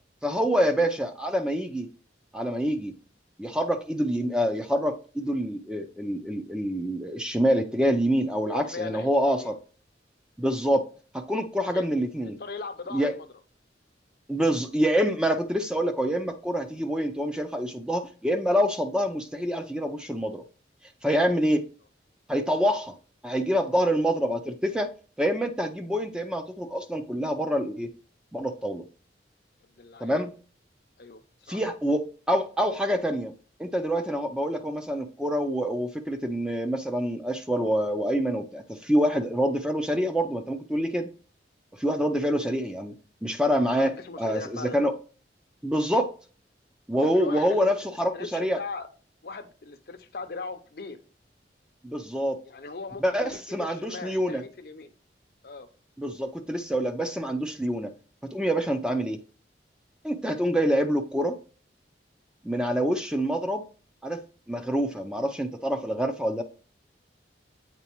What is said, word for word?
فهو يا باشا على ما يجي على ما يجي يحرك ايده اليمين، يحرك ايده ال- ال- ال- ال- الشمال اتجاه اليمين او العكس، يعني لو هو مية مية. اقصر بالظبط هتكون الكرة حاجه من الاثنين. يضطر يلعب بظهر يا المضرب. بز... يا اما ما انا كنت لسه اقول لك اهو، يا اما الكرة هتيجي بوينت وهو مش هيلحق يصدها، يا اما لو صدها مستحيل يعرف يجيبها بوش المضرب. فيعمل ايه؟ هيطوعها، هيجيبها بظهر المضرب هترتفع، فيا اما انت هتجيب بوينت يا اما هتخرج اصلا كلها بره الايه؟ بره الطاوله. ابن اللعيبه. تمام؟ ايوه في صح. و- او او حاجه تانية، انت دلوقتي انا بقول لك هو مثلا الكوره و- وفكره ان مثلا اشول و- وايمن وبتاع، طب في واحد رد فعله سريع برضه، ما انت ممكن تقول لي كده، في واحد رد فعله سريع يعني مش فارقه معاه اسمه آه، سريع اذا فعلا. كان بالظبط، وهو ممكن واحد وهو نفسه حركته الاسترتش سريع بتاع واحد الاسترتش بتاع دراعه كبير، بالظبط، يعني هو ممكن يجيب بس ما ايده عندوش الشمال ليونه. ناحيه اليمين. اه بالظبط كنت لسه اقول لك بس ما عندوش ليونه، فتقوم يا باشا انت عامل ايه؟ انت هتقوم جاي لاعب له الكوره من على وش المضرب، عارف مغروفه، ما اعرفش انت تعرف الغرفه ولا لا.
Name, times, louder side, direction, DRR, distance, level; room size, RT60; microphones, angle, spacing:
voice 1, 0.2-1.9 2.3-2.9 3.4-9.6 10.4-10.9 11.1-12.4 12.9-13.1 14.3-20.4 21.0-21.7 22.3-23.0 23.2-24.9 25.2-27.9 28.3-28.8 30.0-30.3 31.5-33.3 33.6-41.1 41.7-42.9 43.2-44.9 45.6-46.1 46.9-48.6 51.8-52.4 53.0-54.4 56.0-57.9 58.2-59.2 60.0-61.4 62.4-63.6 64.0-64.2 64.5-66.4, equal, 5° right, 6 dB, 0.4 m, -26 dB
voice 2, 8.4-9.5 11.6-11.8 12.2-13.3 29.8-30.3 31.0-31.2 31.5-31.6 43.7-44.8 47.0-48.9 49.2-51.0 52.5-54.9 55.4-55.7, left 4 dB, 55° left, 8 dB, 0.6 m, -39 dB
8.2 x 3.9 x 3.0 m, 0.39 s
head